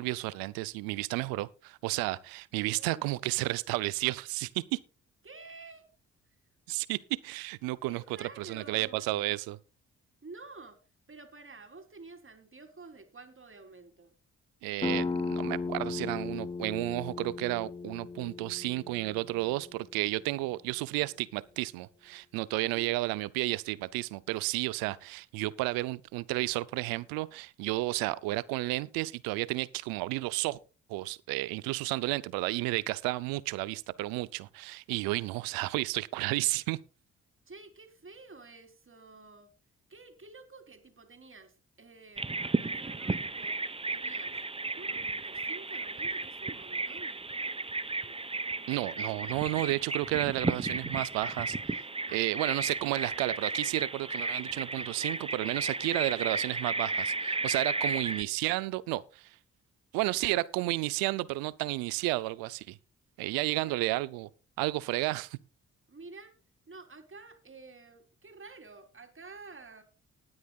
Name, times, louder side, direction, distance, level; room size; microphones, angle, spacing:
voice 1, 0.0-4.8 6.7-8.0 8.4-9.6 14.6-30.6 30.9-36.8 48.7-51.8 52.1-59.4 59.9-62.8 63.2-64.3 64.6-65.4, right 19 dB, 90° right, 0.6 m, -32 dB
voice 2, 2.5-3.2 5.2-5.9 6.2-6.4 7.9-9.0 10.2-14.2 35.1-35.4 37.5-39.5 39.9-43.6 43.9-44.4 44.7-47.3 52.1-52.5 57.7-58.3 63.5-63.9 65.9-66.4 66.7-69.8, right 3 dB, 35° right, 3.5 m, -50 dB
sound 1, 14.8-20.2, left 4 dB, 15° left, 0.5 m, -36 dB
Bird vocalization bird call bird song, 42.2-58.2, right 3 dB, 15° right, 0.9 m, -34 dB
20.0 x 9.5 x 2.3 m
hypercardioid pair, 45°, 34 cm